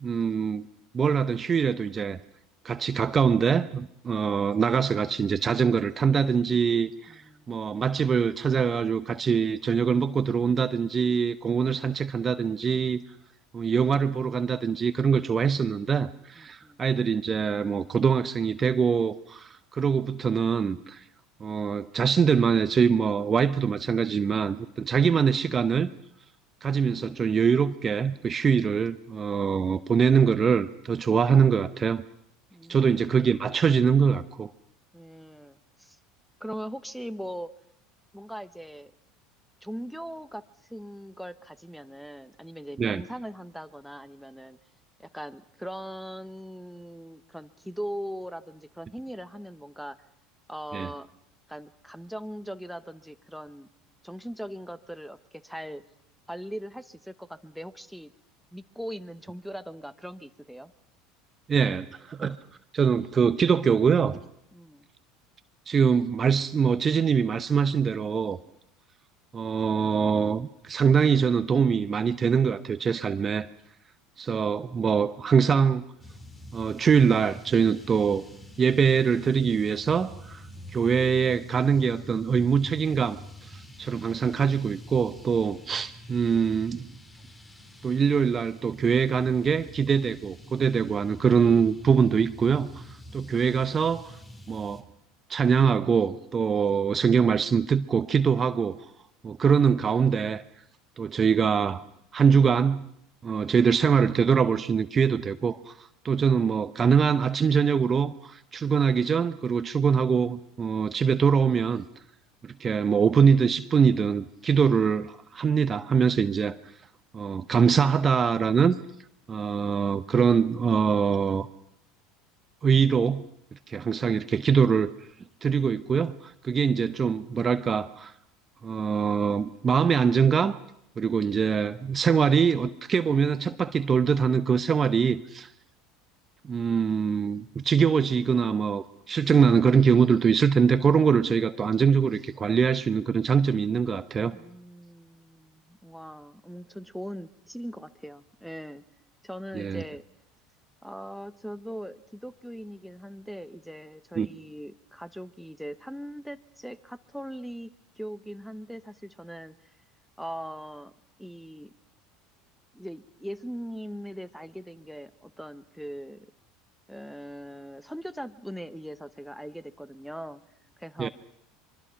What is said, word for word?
음, 뭘 하든 휴일에도 이제 같이 가까운데, 어, 나가서 같이 이제 자전거를 탄다든지, 뭐, 맛집을 찾아가지고 같이 저녁을 먹고 들어온다든지, 공원을 산책한다든지, 어, 영화를 보러 간다든지 그런 걸 좋아했었는데, 아이들이 이제 뭐 고등학생이 되고, 그러고부터는, 어, 자신들만의, 저희 뭐, 와이프도 마찬가지지만, 어떤 자기만의 시간을 가지면서 좀 여유롭게 그 휴일을 어, 보내는 거를 더 좋아하는 것 같아요. 저도 이제 음, 거기에 맞춰지는 것 같고. 음. 그러면 혹시 뭐 뭔가 이제 종교 같은 걸 가지면은 아니면 이제 네. 명상을 한다거나 아니면은 약간 그런 그런 기도라든지 그런 행위를 하면 뭔가 네. 어 약간 감정적이라든지 그런 정신적인 것들을 어떻게 잘 관리를 할 수 있을 것 같은데 혹시 믿고 있는 종교라던가 그런 게 있으세요? 예. 저는 그 기독교고요. 음, 지금 말씀, 뭐, 지지님이 말씀하신 대로, 어, 상당히 저는 도움이 많이 되는 것 같아요. 제 삶에. 그래서 뭐, 항상, 어, 주일날 저희는 또 예배를 드리기 위해서 교회에 가는 게 어떤 의무 책임감처럼 항상 가지고 있고, 또, 음, 또 일요일 날 또 교회 가는 게 기대되고 고대되고 하는 그런 부분도 있고요. 또 교회 가서 뭐 찬양하고 또 성경 말씀 듣고 기도하고 뭐 그러는 가운데 또 저희가 한 주간 어 저희들 생활을 되돌아볼 수 있는 기회도 되고 또 저는 뭐 가능한 아침 저녁으로 출근하기 전 그리고 출근하고 어 집에 돌아오면 이렇게 뭐 오 분이든 십 분이든 기도를 합니다. 하면서 이제 어, 감사하다라는 어, 그런 어, 의로 이렇게 항상 이렇게 기도를 드리고 있고요. 그게 이제 좀 뭐랄까 어, 마음의 안정감 그리고 이제 생활이 어떻게 보면 쳇바퀴 돌듯 하는 그 생활이 음, 지겨워지거나 뭐 실증나는 그런 경우들도 있을 텐데 그런 거를 저희가 또 안정적으로 이렇게 관리할 수 있는 그런 장점이 있는 것 같아요. 음, 와, 엄청 좋은 팁인 것 같아요. 예. 저는 예. 이제, 어, 저도 기독교인이긴 한데, 이제 음, 저희 가족이 이제 삼 대째 카톨릭교긴 한데, 사실 저는, 어, 이, 이제 예수님에 대해서 알게 된 게 어떤 그, 어, 선교자분에 의해서 제가 알게 됐거든요. 그래서 예.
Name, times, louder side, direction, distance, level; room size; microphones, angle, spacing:
voice 1, 0.0-0.6 0.9-2.2 2.6-7.2 7.5-13.0 13.5-21.0 21.4-25.9 26.6-32.0 32.7-34.5 42.8-43.0 50.7-50.9 61.5-62.4 62.7-64.2 65.7-68.4 69.3-73.5 74.2-75.8 76.5-78.2 78.6-80.4 80.7-86.9 87.8-92.8 93.1-94.0 94.5-94.8 95.3-98.8 99.2-100.4 101.0-101.8 102.1-102.9 103.2-111.9 112.4-116.6 117.1-118.8 119.3-121.5 122.6-123.3 123.5-124.9 125.4-128.1 128.6-130.6 131.0-135.5 136.4-144.4 149.5-149.8 154.2-154.3 171.0-171.1, right 6 dB, 30° right, 0.8 m, -23 dB
voice 2, 7.1-7.5 16.3-16.8 32.5-33.3 34.9-36.0 36.4-37.5 38.1-38.9 39.6-40.4 40.7-44.6 45.0-50.0 50.5-51.1 51.5-53.7 54.0-55.9 56.3-58.1 58.5-60.7 64.5-64.9 80.5-80.8 93.1-93.3 144.3-148.8 149.2-150.0 150.8-159.6 160.2-160.9 161.2-161.7 162.7-166.3 166.9-170.4 170.8-171.1, equal, ahead, 1.1 m, -40 dB
Fire Sound Design, 76.0-94.8, left 1 dB, 20° left, 3.0 m, -47 dB
24.5 x 23.0 x 5.8 m
hypercardioid pair, 80°, 0 cm